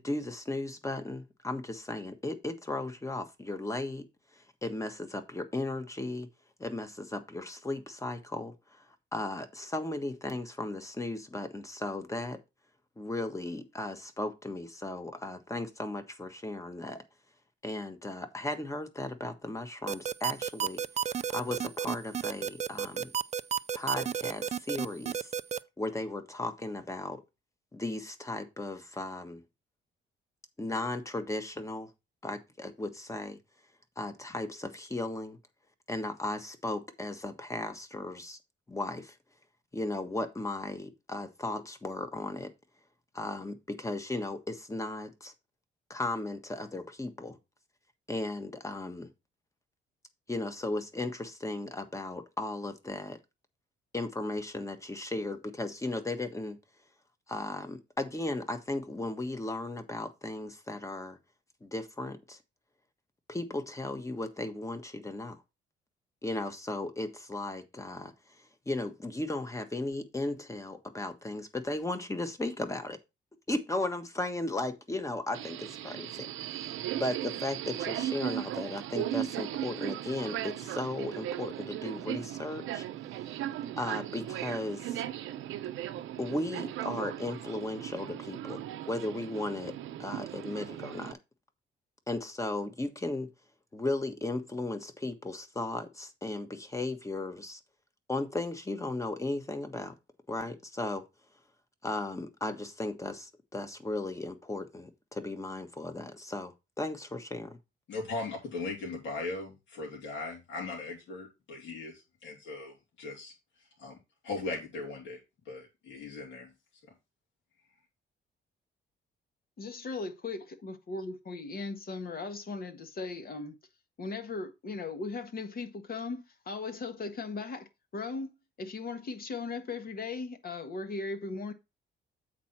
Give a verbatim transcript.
do the snooze button, I'm just saying, it, it throws you off. You're late. It messes up your energy. It messes up your sleep cycle. Uh, so many things from the snooze button. So that really uh, spoke to me. So uh, thanks so much for sharing that. And uh, I hadn't heard that about the mushrooms. Actually, I was a part of a um, podcast series where they were talking about these type of um, non-traditional, I, I would say, uh, types of healing. And I, I spoke as a pastor's wife, you know, what my uh, thoughts were on it. Um, because, you know, it's not common to other people. And, um, you know, so it's interesting about all of that information that you shared because, you know, they didn't, um, again, I think when we learn about things that are different, people tell you what they want you to know, you know, so it's like, uh, you know, you don't have any intel about things, but they want you to speak about it. You know what I'm saying? Like, you know, I think it's crazy. But the fact that you're sharing all that, I think that's important. Again, it's so important to do research uh, because we are influential to people, whether we want to uh, admit it or not. And so you can really influence people's thoughts and behaviors on things you don't know anything about, right? So um, I just think that's that's really important to be mindful of that. So thanks for sharing. No problem. I'll put the link in the bio for the guy. I'm not an expert, but he is. And so just um, hopefully I get there one day. But yeah, he's in there. So just really quick before we end, Summer, I just wanted to say, um, whenever, you know, we have new people come, I always hope they come back. Rome, if you want to keep showing up every day, uh, we're here every morning.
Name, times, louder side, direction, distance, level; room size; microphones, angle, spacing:
voice 1, 0.0-4.1 4.3-6.3 6.6-8.9 9.1-12.4 13.0-17.0 17.6-23.1 23.7-25.3 25.8-27.2 27.7-29.4 30.6-31.9 32.2-33.4 34.0-35.4 35.9-38.4 38.7-39.2 39.7-42.5 43.1-45.3 45.9-47.4 48.1-49.1 50.3-53.2 53.9-56.6 57.3-61.2 61.6-62.4 63.3-65.4 66.2-73.0 73.5-76.3 76.6-82.8 83.8-85.0 86.2-91.2 92.1-93.3 93.7-97.6 98.1-100.0 100.3-101.0 101.8-107.6, left 2 dB, 15° left, 1.4 m, -36 dB
sound 1, 19.9-25.6, right 8 dB, 35° right, 0.4 m, -31 dB
Subway metro underground, 75.3-91.1, right 12 dB, 85° right, 0.8 m, -37 dB
voice 2, 107.9-113.3 113.8-114.0 114.2-115.2 115.4-116.5, left 3 dB, 70° left, 3.3 m, -38 dB
voice 3, 119.6-123.6 124.0-128.3 128.6-131.5, left 3 dB, 50° left, 1.5 m, -38 dB
8.2 x 4.4 x 6.0 m
cardioid pair, 90°, 20 cm